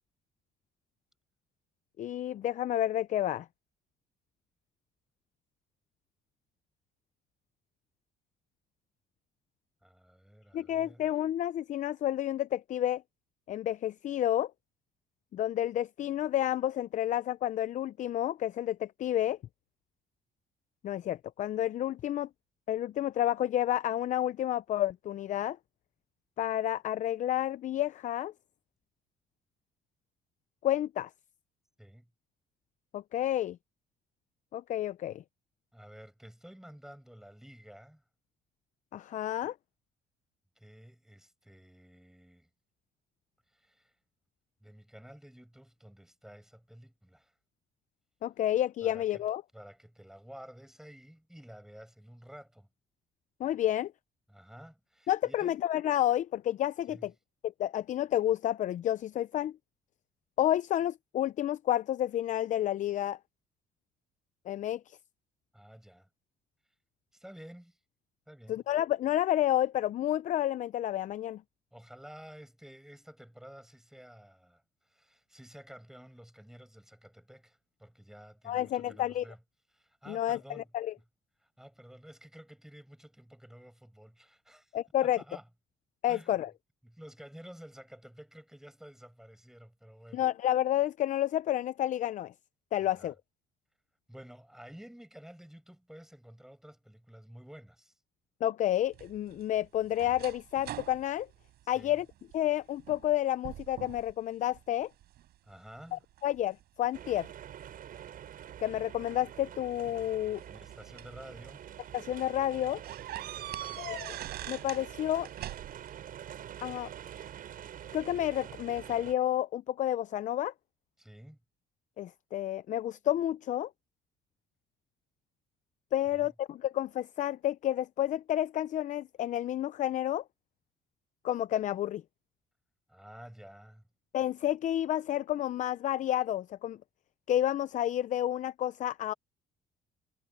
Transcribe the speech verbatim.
Y déjame ver de qué va. De que es de un asesino a sueldo y un detective envejecido, donde el destino de ambos se entrelaza cuando el último, que es el detective, no es cierto, cuando el último, el último trabajo lleva a una última oportunidad para arreglar viejas cuentas. Sí. Ok, ok, ok. A ver, te estoy mandando la liga. Ajá. De este de mi canal de YouTube donde está esa película. Ok, aquí ya me que, llegó. Para que te la guardes ahí y la veas en un rato. Muy bien. Ajá. No te y prometo de... verla hoy porque ya sé sí. que, te, que te, a ti no te gusta, pero yo sí soy fan. Hoy son los últimos cuartos de final de la Liga M X. Ah, ya. Está bien. Está bien. Entonces, no, la, no la veré hoy, pero muy probablemente la vea mañana. Ojalá este, esta temporada sí sea, sí sea campeón los Cañeros del Zacatepec, porque ya tiene no es en esta no liga. Ah, no perdón. es en esta liga. Ah, perdón, es que creo que tiene mucho tiempo que no veo fútbol. Es correcto, es correcto. Los Cañeros del Zacatepec creo que ya hasta desaparecieron, pero bueno. No, la verdad es que no lo sé, pero en esta liga no es, te lo aseguro. Bueno, ahí en mi canal de YouTube puedes encontrar otras películas muy buenas. Ok, me pondré a revisar tu canal. Sí. Ayer escuché un poco de la música que me recomendaste. Ajá. Ayer, fue antier. Que me recomendaste tu... Mi estación de radio. Estación de radio. Me pareció... Uh, creo que me, me salió un poco de bossa nova. Sí. Este, me gustó mucho. Pero tengo que confesarte que después de tres canciones en el mismo género, como que me aburrí. Ah, ya. Pensé que iba a ser como más variado, o sea, como que íbamos a ir de una cosa a otra.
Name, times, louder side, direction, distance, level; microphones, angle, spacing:
voice 1, 2.0-3.5 10.5-13.0 13.5-14.5 15.3-19.4 20.8-22.3 22.7-25.6 26.4-28.3 30.6-31.1 32.9-33.6 34.5-35.2 38.9-39.5 48.2-49.4 53.4-53.9 55.1-57.1 57.4-59.6 60.4-63.2 64.5-65.0 68.5-71.4 78.5-79.2 80.1-80.9 84.7-85.2 86.0-86.5 90.1-92.3 92.7-93.1 98.4-101.3 101.7-102.1 102.3-104.9 105.9-107.3 108.6-110.4 111.9-112.8 113.8-114.2 114.5-115.3 116.6-116.9 117.9-120.5 122.0-123.7 125.9-130.2 131.2-132.0 134.1-136.8 137.3-139.1, left 12 dB, 50° left, 0.4 m, -30 dB
voice 2, 9.8-11.0 31.8-32.1 35.7-38.0 39.1-39.2 40.6-42.5 43.5-44.0 44.6-47.4 48.8-49.2 49.5-52.7 54.3-55.5 56.9-57.1 65.5-66.1 67.1-67.8 68.3-68.6 71.7-79.4 79.7-80.7 81.4-85.4 86.1-86.3 86.8-90.2 92.8-93.1 94.1-97.9 101.6-102.0 105.4-106.0 110.5-111.7 113.2-114.1 121.0-121.4 126.1-126.3 132.9-133.8, equal, 5° right, 6.9 m, -52 dB
sound 1, 98.9-102.4 102.8-103.1 103.4-104.1 104.5-105.3 105.9-107.3 108.5-108.6 109.8-111.2 111.7-111.9 112.2-112.3 112.8-114.9 115.1-116.0, right 13 dB, 75° right, 4.3 m, -43 dB
sound 2, 106.9-119.1, right 10 dB, 55° right, 6.8 m, -46 dB
cardioid pair, 110°, 17 cm